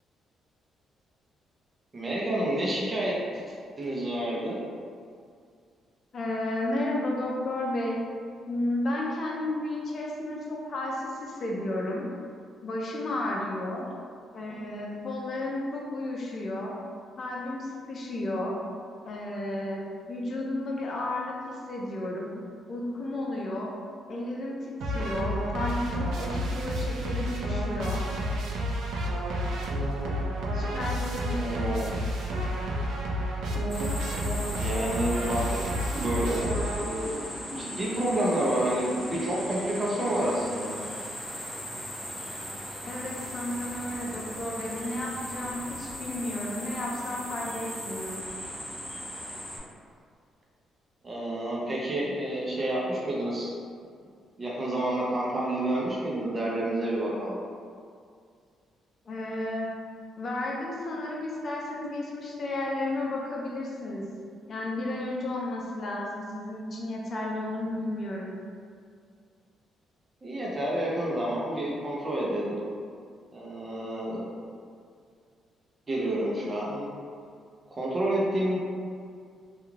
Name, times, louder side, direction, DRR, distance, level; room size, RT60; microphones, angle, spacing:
voice 1, 1.9-3.4 3.8-4.6 14.5-15.0 31.4-31.9 34.6-35.6 35.9-37.2 37.5-40.7 51.0-53.5 54.4-57.4 70.2-72.6 73.3-74.3 75.9-76.9 77.7-78.6, right 1 dB, 30° right, -5 dB, 0.6 m, -29 dB
voice 2, 6.1-8.0 8.4-12.1 12.6-13.9 14.3-16.7 17.2-18.5 19.0-19.8 20.1-22.3 22.7-23.7 24.1-28.0 30.5-31.5 42.9-48.2 59.0-59.7 60.2-64.0 64.5-68.3, left 1 dB, 50° left, -2 dB, 0.5 m, -32 dB
sound 1, 24.8-37.2, equal, 75° right, 0.4 m, -30 dB
sound 2, 33.7-49.6, equal, 5° left, 0.9 m, -38 dB
2.3 x 2.2 x 3.1 m, 2.2 s
cardioid pair, 90°, 0 cm